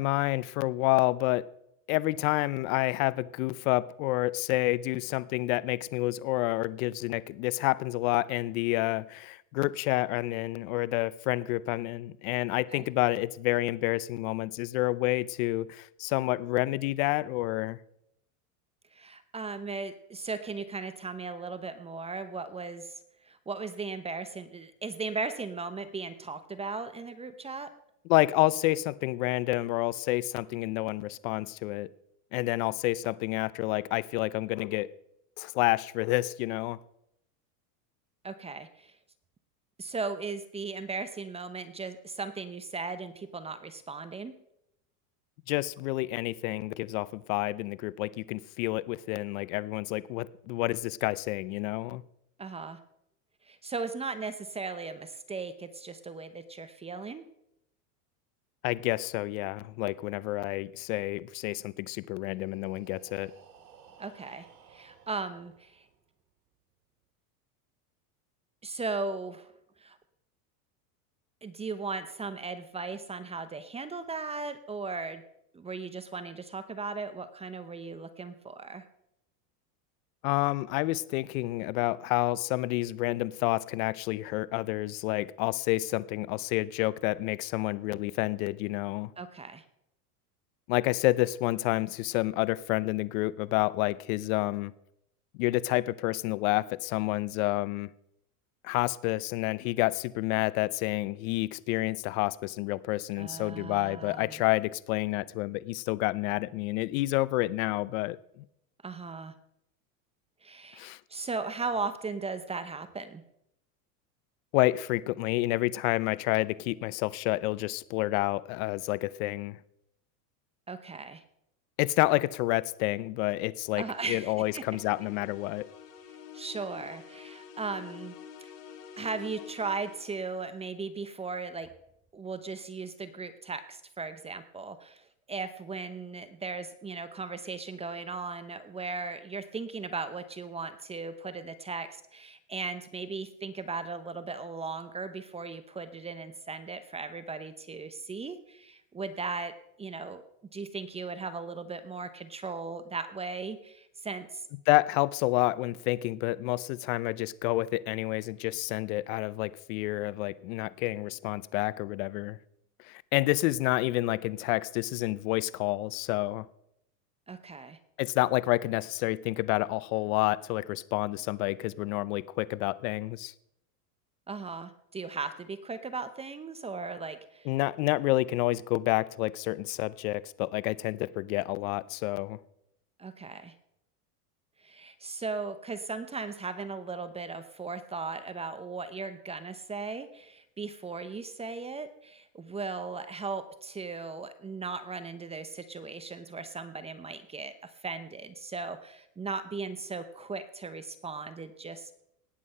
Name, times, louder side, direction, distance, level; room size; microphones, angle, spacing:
voice 1, 0.0-1.5 1.9-17.8 28.1-31.9 32.3-34.9 35.4-36.8 45.5-52.0 58.6-63.3 80.2-89.1 90.7-94.7 95.4-97.9 98.6-108.4 110.8-111.0 114.5-119.6 121.8-125.7 154.7-162.4 162.9-166.5 168.0-173.3 177.4-182.4, left 19 dB, 60° left, 0.8 m, -29 dB
voice 2, 18.9-22.9 23.2-27.7 38.2-39.0 39.8-44.3 52.4-52.8 53.4-57.2 64.0-65.8 68.6-69.5 69.8-70.0 71.4-75.2 75.5-78.8 89.2-89.6 103.1-104.4 108.8-109.3 110.4-113.2 120.7-121.2 123.7-124.6 126.3-128.1 128.4-128.5 129.0-131.7 132.1-149.5 149.8-150.2 150.5-154.5 167.3-167.8 174.3-177.5 183.0-183.5 184.6-201.9, right 4 dB, 15° right, 0.8 m, -37 dB
Breathing, 62.2-66.1, right 7 dB, 90° right, 3.1 m, -57 dB
sound 1, 123.7-130.7, left 8 dB, 80° left, 3.0 m, -48 dB
19.0 x 8.5 x 5.6 m
supercardioid pair, 130°, 47 cm